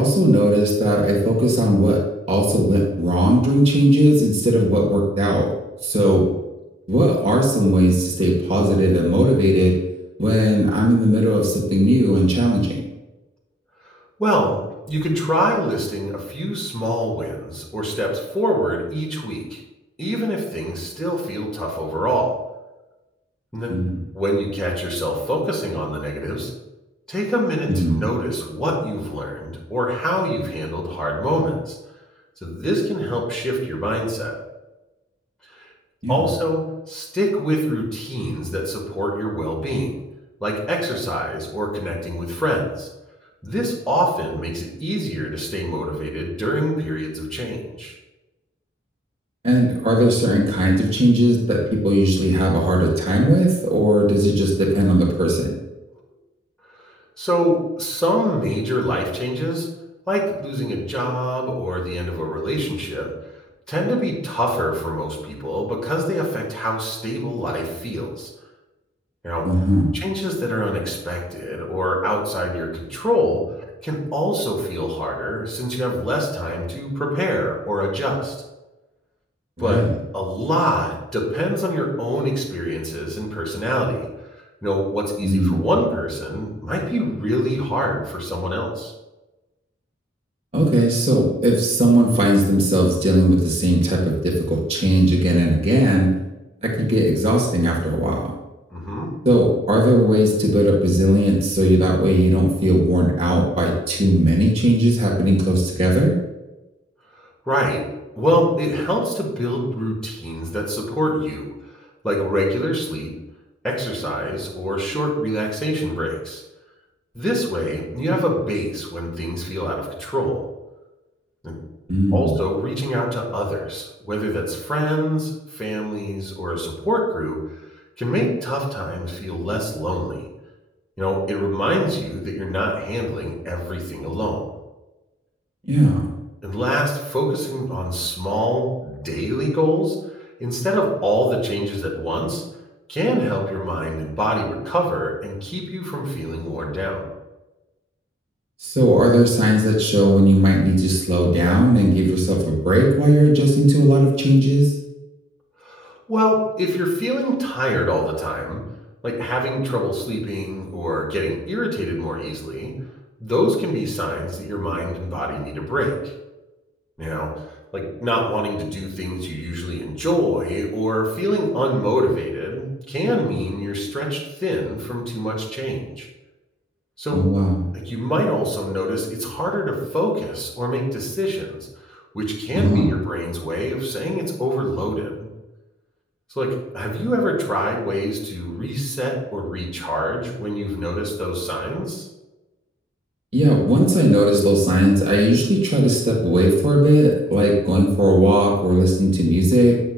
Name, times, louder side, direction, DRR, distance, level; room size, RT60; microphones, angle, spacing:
voice 1, 0.0-2.0 2.3-5.5 5.8-6.3 6.9-9.8 10.2-12.8 23.7-24.0 27.7-28.0 36.0-36.3 49.4-55.5 69.4-70.0 79.6-79.9 85.2-85.7 90.5-96.1 96.6-98.3 99.2-106.1 121.9-122.4 135.6-136.1 148.6-154.7 177.1-177.6 182.5-182.9 193.3-199.8, equal, 35° right, -3 dB, 1.5 m, -17 dB
voice 2, 14.2-14.6 14.9-19.6 20.0-22.3 23.5-23.8 24.1-26.5 27.1-31.8 32.4-34.3 35.5-35.7 36.1-36.6 36.9-39.9 40.4-42.9 43.4-47.9 56.8-59.7 60.1-63.1 63.7-68.3 69.2-69.5 70.0-78.3 79.6-79.8 80.1-84.1 84.6-88.9 98.7-99.1 107.5-107.8 108.1-111.4 112.0-113.1 113.6-116.4 117.1-120.4 121.4-121.5 122.1-127.6 128.0-130.3 131.0-134.4 136.4-142.4 142.9-147.1 155.6-158.6 159.0-162.7 163.2-166.1 167.0-176.1 177.0-177.2 177.8-185.3 186.3-186.5 186.7-192.1, equal, 5° left, -4 dB, 1.6 m, -24 dB
8.1 x 7.7 x 2.4 m, 1.0 s
head